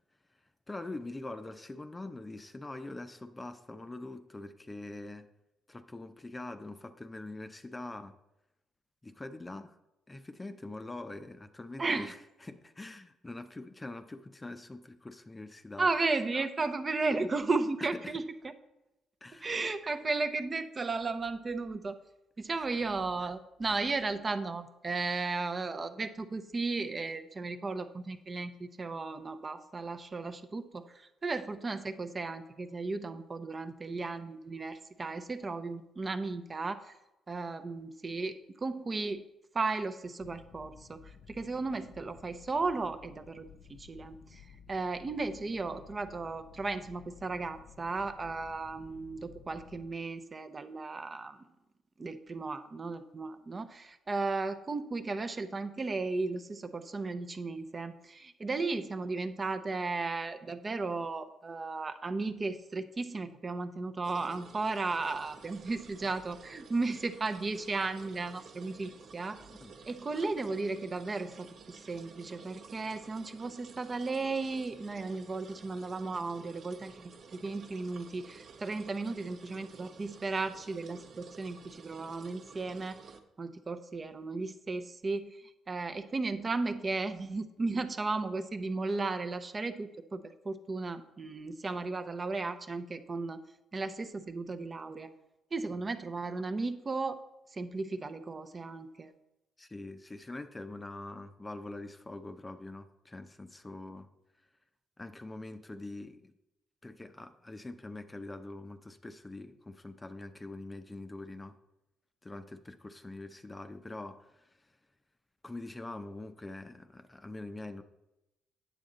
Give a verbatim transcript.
Però lui mi ricordo al secondo anno disse no, io adesso basta, mollo tutto perché è troppo complicato, non fa per me l'università, di qua e di là. E effettivamente mollò e attualmente non ha più, cioè non ha più continuato nessun percorso Ah, universitario. vedi, è stato fedele comunque a quello che, a quello che ha detto, l'ha l'ha mantenuto. Diciamo io, no, io in realtà no, Eh, ho detto così, eh, cioè mi ricordo appunto in quegli anni che dicevo no, basta, lascio, lascio tutto. Poi per fortuna sai cos'è anche che ti aiuta un po' durante gli anni di università e se trovi un- un'amica ehm, sì, con cui fai lo stesso percorso, perché secondo me se te lo fai solo è davvero difficile. Eh, invece io ho trovato, trovai insomma questa ragazza ehm, dopo qualche mese dal- del primo anno, del primo anno eh, con cui che aveva scelto anche lei lo stesso corso mio di cinese. E da lì siamo diventate davvero eh, amiche strettissime che abbiamo mantenuto ancora, abbiamo festeggiato un mese fa dieci anni della nostra amicizia. E con lei devo dire che davvero è stato più semplice perché se non ci fosse stata lei, noi ogni volta ci mandavamo audio, alle volte anche di venti minuti, trenta minuti semplicemente per disperarci della situazione in cui ci trovavamo insieme. Molti corsi erano gli stessi eh, e quindi entrambe che minacciavamo così di mollare, lasciare tutto e poi per fortuna mh, siamo arrivate a laurearci anche con, nella stessa seduta di laurea. Quindi secondo me trovare un amico semplifica le cose anche. Sì, sì, sicuramente è una valvola di sfogo proprio, no? Cioè, nel senso, anche un momento di... Perché a- ad esempio a me è capitato molto spesso di confrontarmi anche con i miei genitori, no? Durante il percorso universitario, però come dicevamo comunque, eh, almeno i miei no-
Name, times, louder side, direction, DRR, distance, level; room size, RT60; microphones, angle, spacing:
voice 1, 0.7-5.3 5.7-8.1 9.0-9.8 10.1-15.9 17.9-18.2 19.2-19.6 69.5-69.7 95.6-95.7 99.6-104.1 105.0-106.3 106.8-111.6 112.2-114.6 115.4-117.8, left 2 dB, 20° left, 9 dB, 0.6 m, -44 dB
voice 2, 11.8-12.1 15.8-18.5 19.4-22.0 22.4-36.9 37.3-39.2 39.5-44.4 44.7-51.5 52.0-69.4 69.9-77.1 77.4-83.0 83.4-93.4 93.7-95.1 95.5-97.2 97.5-99.1, right 3 dB, 30° right, 9 dB, 0.7 m, -35 dB
sound 1, 40.2-49.9, left 6 dB, 60° left, 0.7 m, -55 dB
sound 2, 64.0-83.2, right 5 dB, 55° right, 0.9 m, -53 dB
9.2 x 7.3 x 3.9 m, 0.93 s
cardioid pair, 90°, 0 cm